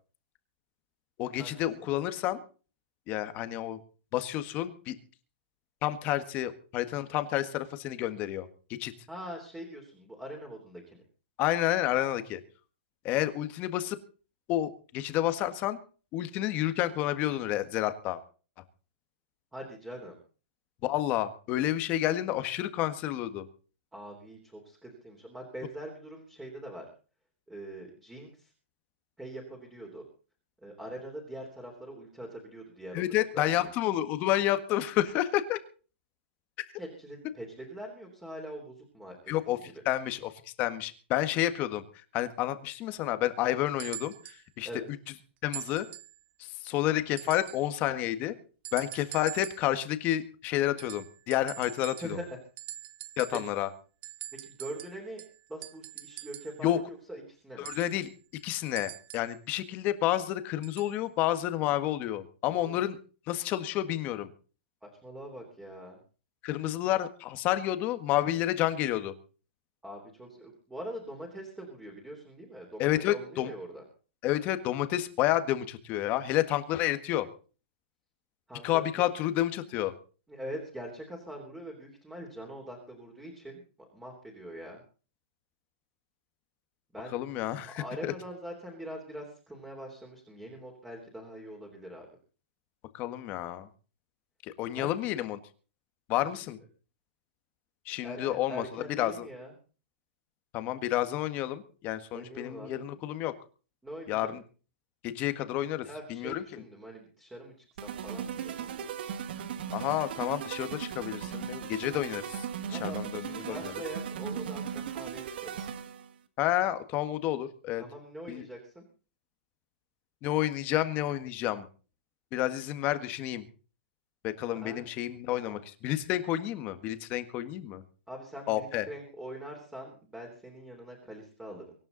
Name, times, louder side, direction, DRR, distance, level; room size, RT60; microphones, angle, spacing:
voice 1, 1.2-2.4 3.1-3.8 4.1-5.0 5.8-8.9 11.4-12.4 13.0-14.0 14.5-15.8 16.1-18.2 20.8-23.5 32.9-35.6 39.3-39.6 39.9-41.8 42.1-44.7 45.4-45.9 46.4-48.3 48.7-52.2 53.2-53.7 56.6-56.8 57.6-58.1 58.4-63.0 63.3-64.3 66.4-69.1 72.8-73.5 74.2-77.3 78.6-79.9 87.1-88.1 92.9-93.7 94.6-95.4 96.1-96.6 97.9-99.3 100.5-103.3 104.1-104.4 105.0-106.6 109.7-113.7 116.4-117.8 118.3-118.5 120.2-121.7 122.3-123.5 124.2-127.8 128.5-128.9, left 13 dB, 25° left, 10 dB, 1.7 m, -30 dB
voice 2, 9.1-11.0 19.5-20.2 23.9-26.9 27.5-28.5 29.2-30.0 30.6-33.0 33.3-33.4 36.8-39.3 39.6-39.7 44.6-44.9 52.0-52.4 53.3-53.4 54.4-55.2 55.5-57.7 62.5-62.8 64.8-66.0 69.8-73.8 78.5-78.9 80.3-84.8 86.9-87.2 87.7-92.1 94.8-94.9 98.0-99.5 102.1-102.9 103.8-104.4 105.8-107.5 107.8-108.9 112.7-115.7 117.8-118.8 124.6-124.9 125.3-125.6 128.1-131.7, right 1 dB, 5° right, 0 dB, 3.5 m, -43 dB
sound 1, 43.8-44.4 45.5-46.2 47.2-47.7 48.6-49.7 50.8-52.3 52.6-53.6 54.0-56.6 57.6-59.4 60.6-61.0 61.9-62.0, right 15 dB, 25° right, 0.7 m, -44 dB
sound 2, 107.8-116.1, right 8 dB, 55° right, 1.9 m, -37 dB
24.0 x 10.5 x 4.0 m, 0.38 s
hypercardioid pair, 165°, 6 cm